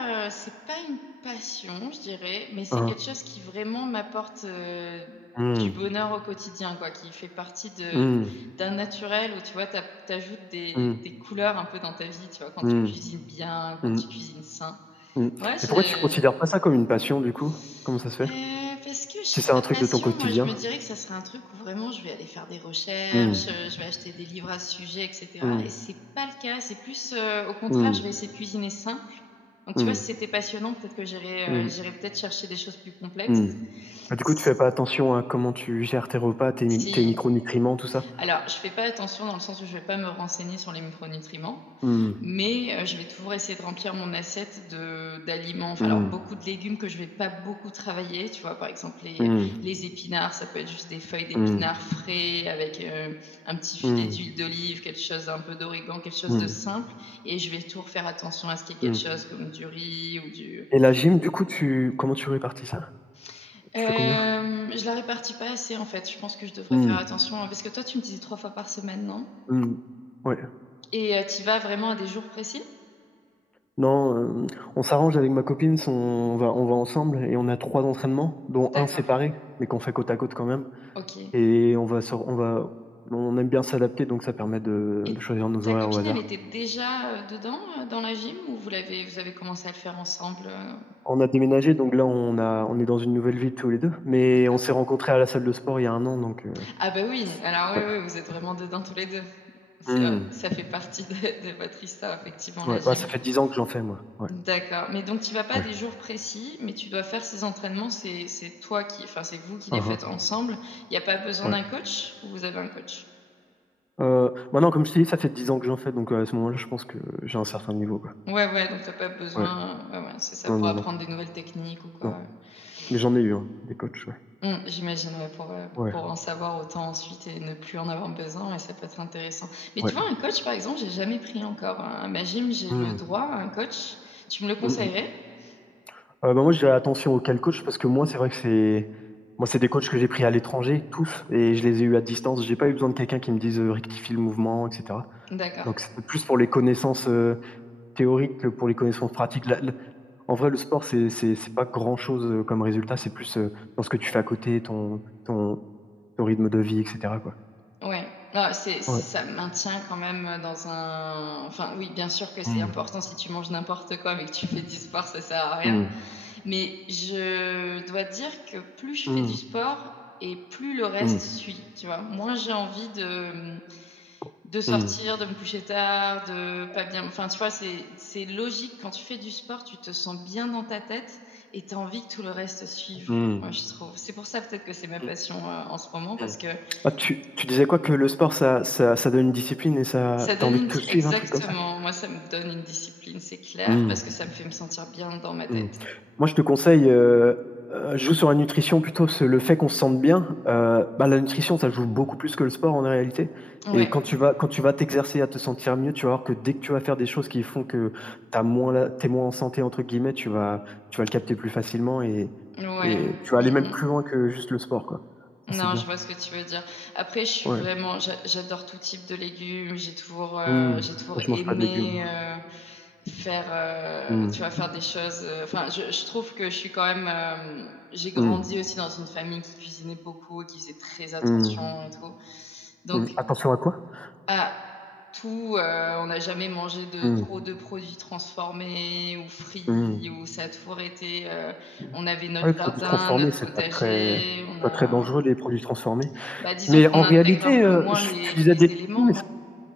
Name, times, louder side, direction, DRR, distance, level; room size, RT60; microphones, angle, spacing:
voice 1, 0.0-5.3 5.5-10.9 11.2-16.2 17.5-19.4 19.7-29.2 29.7-33.3 33.8-34.5 36.8-37.2 37.9-60.7 63.2-69.3 70.9-72.6 78.7-79.0 80.9-81.3 85.0-85.1 85.6-90.8 94.5-94.6 96.5-99.3 99.8-103.1 104.3-113.0 118.3-123.0 124.4-135.1 135.4-135.5 145.3-145.7 157.8-169.9 170.2-186.9 190.2-195.6 203.6-203.9 212.6-213.8 215.5-233.0 234.3-234.5 235.1-243.3 243.6-245.1 246.2-249.2, left 5 dB, 45° left, 6 dB, 0.8 m, -31 dB
voice 2, 5.4-5.8 7.9-8.3 10.7-11.0 12.6-12.9 13.8-14.0 15.2-17.6 17.9-18.3 19.3-20.5 23.1-23.4 25.4-25.7 27.7-28.0 29.8-30.0 31.5-31.7 33.3-33.5 34.1-38.0 41.8-42.2 45.8-46.1 49.2-49.5 51.3-51.6 53.8-54.2 56.3-56.6 58.8-59.0 60.7-62.9 64.0-64.2 66.7-67.0 69.5-69.8 70.2-70.5 73.8-79.3 79.6-80.6 81.3-82.7 83.1-86.2 91.1-96.7 99.9-100.3 102.6-104.3 105.5-105.6 109.7-110.0 111.4-111.5 114.0-118.1 119.4-119.5 120.5-120.8 122.0-122.1 122.9-123.5 123.8-124.2 125.8-125.9 129.8-129.9 132.7-133.0 134.6-134.9 135.9-138.8 139.4-145.0 145.8-147.6 148.0-149.7 150.3-155.0 155.3-155.6 156.2-157.3 158.9-159.0 162.5-162.7 165.6-165.9 169.1-169.4 171.0-171.2 174.2-174.3 174.7-174.9 183.1-183.4 185.0-185.1 186.2-186.3 187.0-191.4 193.7-194.0 195.5-197.3 197.7-212.3 212.8-215.0 215.5-215.8 217.5-217.7 220.5-220.8 221.1-222.0 224.1-224.4 228.2-228.4 231.2-231.6 232.9-234.1 237.0-237.3 239.7-240.0 241.8-242.0 242.4-243.4 243.7-244.2 244.6-248.7 248.9-249.2, left 2 dB, 10° left, 12 dB, 0.3 m, -23 dB
27.5 x 19.0 x 2.2 m, 2.4 s
wide cardioid pair, 120°, 14 cm